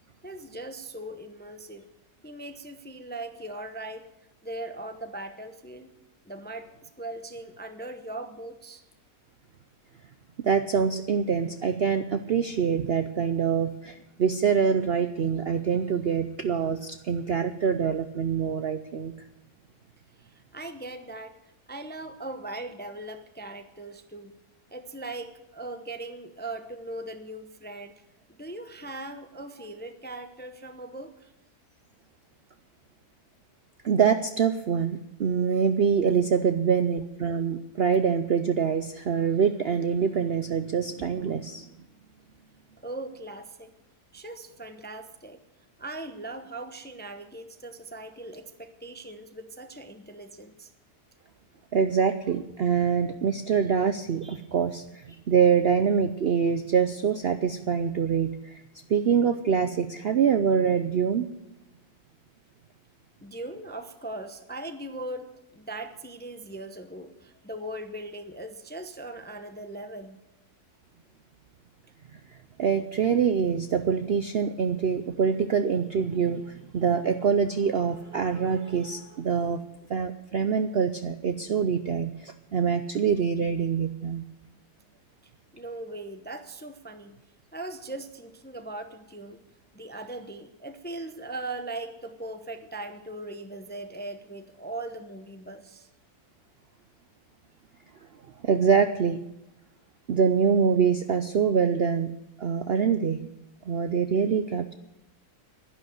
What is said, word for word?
He's just so immersive. He makes you feel like you're right there on the battlefield, the mud squelching under your boots. That sounds intense. I can appreciate that kind of visceral writing. I tend to get lost in character development more, I think. I get that. I love a well developed characters too. It's like uh, getting uh, to know the new friend. Do you have a favorite character from a book? That's tough one. Maybe Elizabeth Bennet from Pride and Prejudice. Her wit and independence are just timeless. Oh, classic. She's fantastic. I love how she navigates the societal expectations with such an intelligence. Exactly. And mister Darcy, of course. Their dynamic is just so satisfying to read. Speaking of classics, have you ever read Dune? Dune, of course. I devoured that series years ago. The world building is just on another level. It really is. The politician intri- political intrigue, the ecology of Arrakis, the fa- Fremen culture. It's so detailed. I'm actually rereading it now. No way, that's so funny. I was just thinking about Dune the other day. It feels uh, like the perfect time to revisit it with all the movie buzz. Exactly. The new movies are so well done, uh, aren't they? Uh, they really capture.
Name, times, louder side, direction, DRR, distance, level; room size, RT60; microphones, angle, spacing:
voice 1, 0.2-1.8 2.2-4.1 4.4-5.9 6.2-8.8 20.2-21.4 21.7-24.3 24.7-28.0 28.3-31.3 42.8-43.7 44.1-45.4 45.8-50.7 63.2-70.2 85.5-87.2 87.5-89.4 89.7-95.9, right 2 dB, 10° left, 7 dB, 0.5 m, -39 dB
voice 2, 10.4-19.1 33.8-41.6 51.7-58.6 58.9-61.3 72.6-79.6 79.9-84.2 98.4-99.2 100.1-102.1 102.4-103.2 103.7-104.7, right 6 dB, 60° right, 9 dB, 0.6 m, -25 dB
11.0 x 11.0 x 7.9 m, 0.89 s
omnidirectional pair, 1.7 m